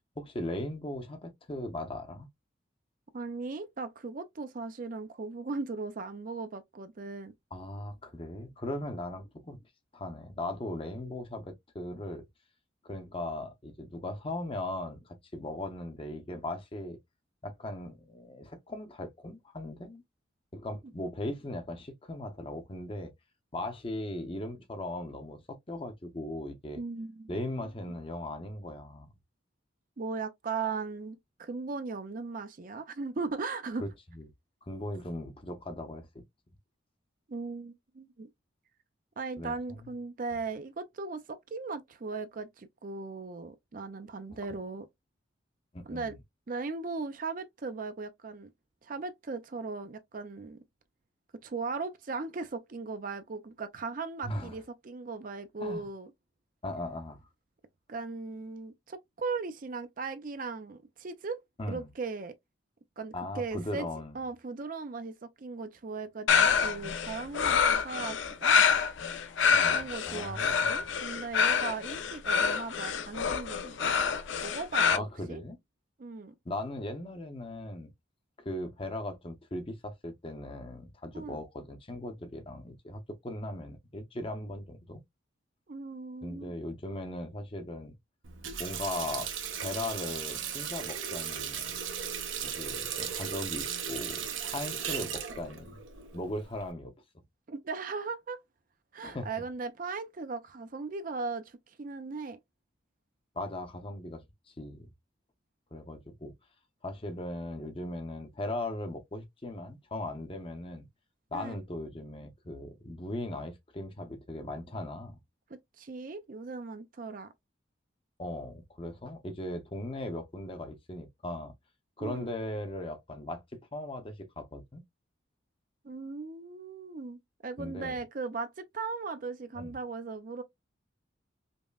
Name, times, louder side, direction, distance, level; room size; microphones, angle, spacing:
voice 1, 0.2-2.3 7.5-9.6 9.9-12.2 12.8-17.0 17.4-20.0 20.5-23.1 23.5-26.8 27.3-29.1 33.8-34.3 34.7-36.2 39.4-39.9 45.7-46.2 54.2-54.6 55.6-55.9 56.6-57.2 61.6-61.9 63.1-64.2 69.5-70.7 74.9-75.6 76.4-77.9 78.4-85.0 86.2-87.9 88.6-89.3 89.6-91.7 92.4-95.8 96.1-96.9 99.0-99.3 103.3-104.2 104.6-104.9 105.7-106.3 106.8-110.9 111.3-115.2 118.2-121.5 122.0-123.4 123.7-124.8 127.6-128.0 129.5-129.8, left 1 dB, 30° left, 0.6 m, -38 dB
voice 2, 3.1-7.3 26.8-27.7 30.0-33.8 37.3-38.3 39.2-44.9 45.9-46.1 46.5-48.5 48.8-50.6 51.4-56.1 57.9-61.4 61.7-62.3 63.0-63.9 64.1-68.6 69.7-74.1 74.4-75.4 76.0-76.4 81.1-81.4 85.7-86.5 97.5-98.4 98.9-102.4 111.3-111.6 115.5-117.3 122.0-122.3 125.8-130.4, right 4 dB, 45° right, 0.5 m, -38 dB
sound 1, 66.3-75.0, left 6 dB, 75° left, 0.5 m, -26 dB
Water tap faucet, 88.2-96.7, right 8 dB, 85° right, 1.0 m, -36 dB
5.2 x 2.1 x 2.3 m
head